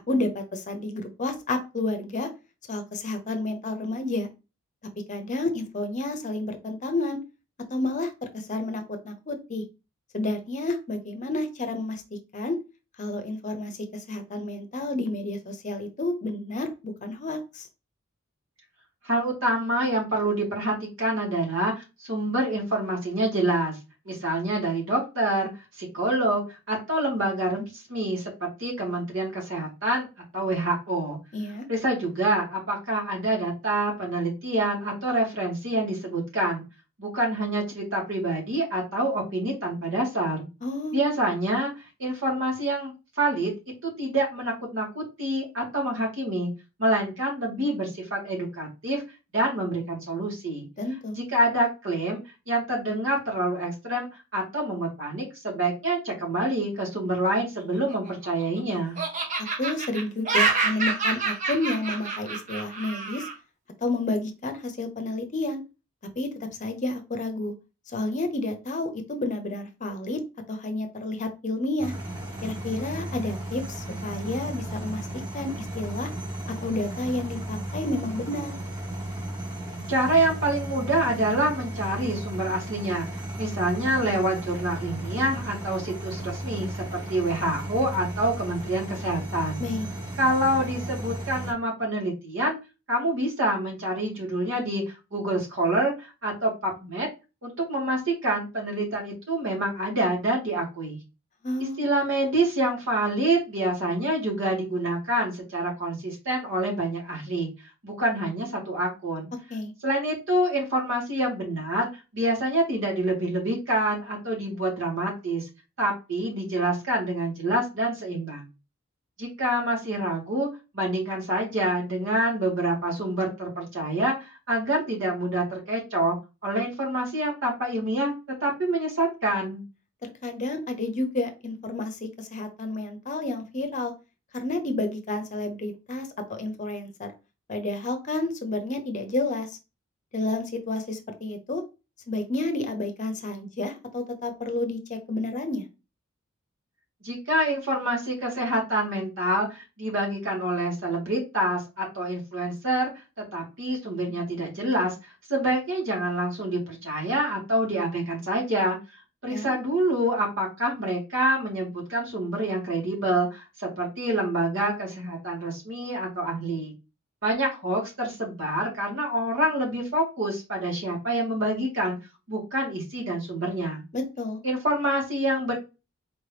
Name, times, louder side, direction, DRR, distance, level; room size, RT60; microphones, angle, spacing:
voice 1, 0.0-2.3 2.7-4.3 5.1-7.2 7.7-9.6 10.1-12.0 12.3-12.6 13.0-13.8 14.1-17.7 31.3-31.7 40.6-41.0 50.8-51.2 59.6-63.2 63.8-65.6 66.2-66.3 66.6-67.5 67.9-70.2 70.5-71.9 72.4-75.0 75.3-76.1 76.6-78.5 89.6-89.9 101.4-101.9 109.5-109.7 130.0-133.9 134.3-137.1 137.5-139.6 140.1-141.6 142.1-145.6 159.3-159.5 173.9-174.4, left 2 dB, 40° left, 7 dB, 0.7 m, -30 dB
voice 2, 19.0-23.8 24.1-25.5 25.8-30.1 30.3-31.2 31.7-36.6 37.0-40.5 40.9-41.7 42.0-43.5 43.8-46.5 46.8-49.0 49.3-50.7 51.2-52.2 52.5-59.0 79.9-83.1 83.4-89.6 90.2-92.6 92.9-97.1 97.4-101.0 101.8-107.5 107.8-109.3 109.8-111.9 112.1-115.5 115.8-118.4 119.2-120.5 120.7-126.2 126.4-128.1 128.4-129.6 147.0-152.9 153.2-154.9 155.3-158.8 159.2-166.7 167.2-172.0 172.3-173.8 174.4-175.5, right 1 dB, 75° right, -2 dB, 2.1 m, -27 dB
Laughter, 57.7-58.6 59.0-63.3, right 4 dB, 40° right, 0.9 m, -27 dB
sound 1, 71.8-91.5, right 1 dB, 20° right, 1.4 m, -35 dB
4.3 x 2.9 x 3.3 m, 0.28 s
head